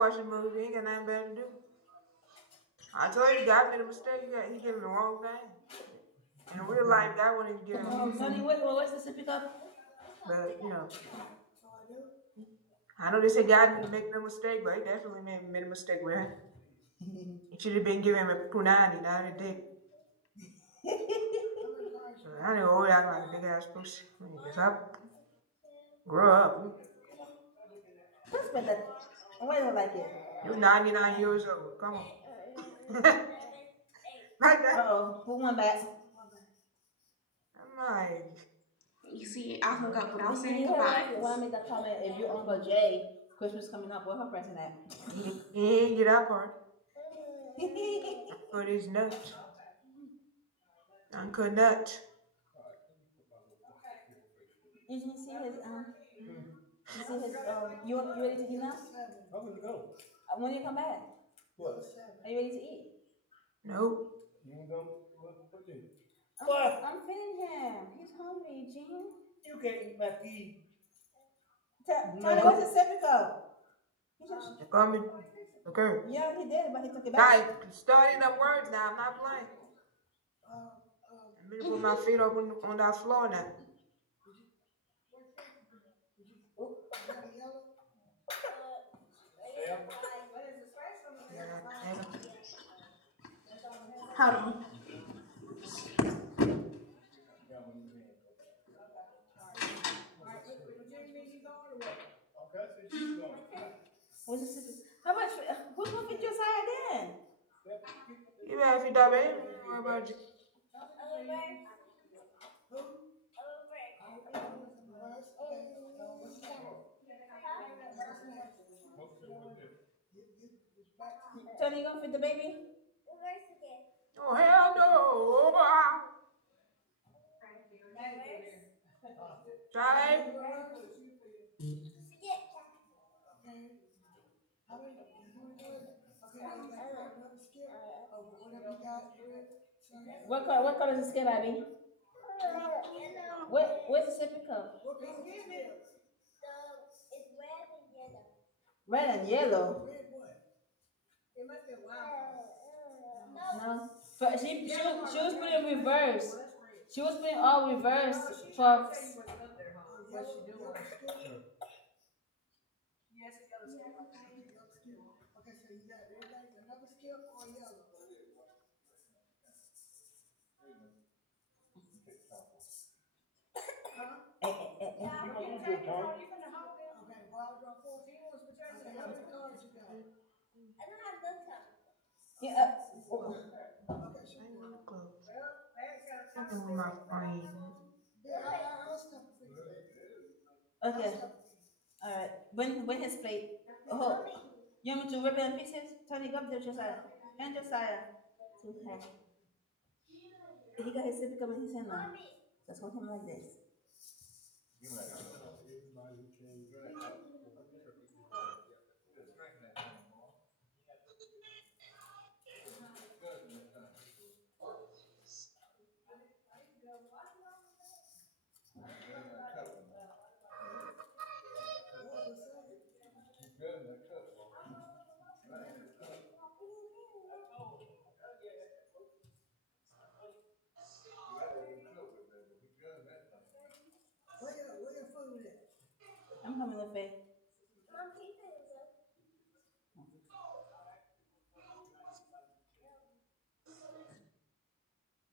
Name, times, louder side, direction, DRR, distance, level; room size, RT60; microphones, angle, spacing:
voice 1, 0.0-1.5 2.9-5.5 6.5-8.1 10.2-10.9 12.4-12.5 13.0-16.3 17.6-19.5 22.2-24.7 26.1-26.7 30.4-32.1 32.9-33.2 34.4-34.8 37.6-38.2 39.8-40.0 45.1-46.5 48.5-49.3 51.1-52.0 56.2-56.5 56.9-57.0 63.6-63.9 74.7-75.0 75.7-76.0 77.2-77.4 77.9-79.5 81.4-83.4 91.3-91.9 108.4-110.0 124.2-126.1 129.7-130.2 142.5-143.0 143.3-143.4 179.9-180.0 183.2-183.3 184.4-185.1 186.4-187.7 207.0-207.1 208.3-208.5 214.6-214.8 220.5-220.9 221.3-222.3 231.2-231.6 236.3-236.6 240.3-240.6 243.8-244.0, right 3 dB, 80° right, 9 dB, 1.3 m, -28 dB
voice 2, 4.2-4.8 5.7-6.0 6.5-7.1 7.7-9.7 10.0-11.3 11.6-12.1 17.0-17.4 19.3-19.6 19.9-20.0 20.4-20.5 20.8-22.5 23.2-23.4 23.8-23.9 24.4-24.7 25.6-26.0 27.1-31.3 31.9-33.1 33.6-33.7 34.0-34.2 34.7-35.9 36.1-36.4 40.1-43.0 43.4-45.4 47.0-48.6 49.1-50.1 50.9-51.0 52.6-52.7 53.6-54.0 54.9-56.4 56.9-59.8 60.3-61.0 61.6-62.8 64.4-65.8 66.4-69.2 69.4-70.5 71.9-73.3 74.2-74.5 75.1-75.2 75.7-75.8 76.0-77.3 79.2-79.7 80.5-80.8 81.1-81.3 84.3-84.4 85.1-85.8 86.6-87.6 88.3-88.8 89.4-91.9 92.2-92.4 93.5-94.2 94.9-95.1 97.1-97.2 97.5-98.1 98.8-99.1 99.4-99.8 100.2-102.0 102.4-103.7 104.3-104.7 105.0-107.1 107.6-107.8 108.1-108.5 109.1-109.3 109.6-110.1 110.7-111.6 112.4-113.0 113.4-116.8 117.3-118.5 118.8-119.7 120.1-120.5 121.0-122.5 123.1-123.8 127.9-128.6 129.0-129.6 129.9-131.3 132.0-132.7 133.4-133.7 134.7-135.9 136.2-139.5 139.9-141.6 142.1-145.8 146.4-146.8 147.1-148.2 148.9-150.4 151.4-153.8 154.2-161.8 163.2-163.7 164.0-164.1 164.5-164.7 165.5-166.4 166.7-168.2 170.8-170.9 172.3-172.4 173.5-180.0 180.8-181.6 182.4-184.7 185.3-187.9 188.2-190.3 190.8-191.3 192.0-193.4 193.9-194.4 194.8-197.0 197.4-198.0 198.6-199.1 200.8-202.4 202.8-203.4 204.8-207.2 207.5-207.8 208.3-208.5 209.1-210.2 212.6-213.9 216.1-216.2 216.5-217.6 218.8-220.1 220.6-220.9 221.9-222.8 223.4-227.8 228.2-228.7 228.9-229.1 230.2-230.3 231.3-232.4 232.8-233.2 233.5-233.7 234.4-235.5 236.4-237.1 237.9-238.9 240.0-240.1 240.7-240.9 242.8-243.0, left 2 dB, 30° left, 3 dB, 1.6 m, -37 dB
voice 3, 7.8-8.4 28.6-28.7 39.0-41.0 42.4-42.6 81.6-82.1 91.7-92.6 94.0-95.2 95.4-96.5 99.5-100.0 101.8-102.0 102.9-103.2 105.8-105.9 107.8-108.0 111.7-111.8 112.1-112.2 117.1-117.4 118.0-118.2 121.2-121.3 127.4-127.6 131.6-131.8 136.4-137.1 153.3-153.4 163.7-164.4 164.9-165.0 179.2-179.3 198.4-198.5 206.9-207.0 207.3-207.4, left 2 dB, 80° left, 2 dB, 2.4 m, -36 dB
15.0 x 11.0 x 2.2 m, 0.72 s
head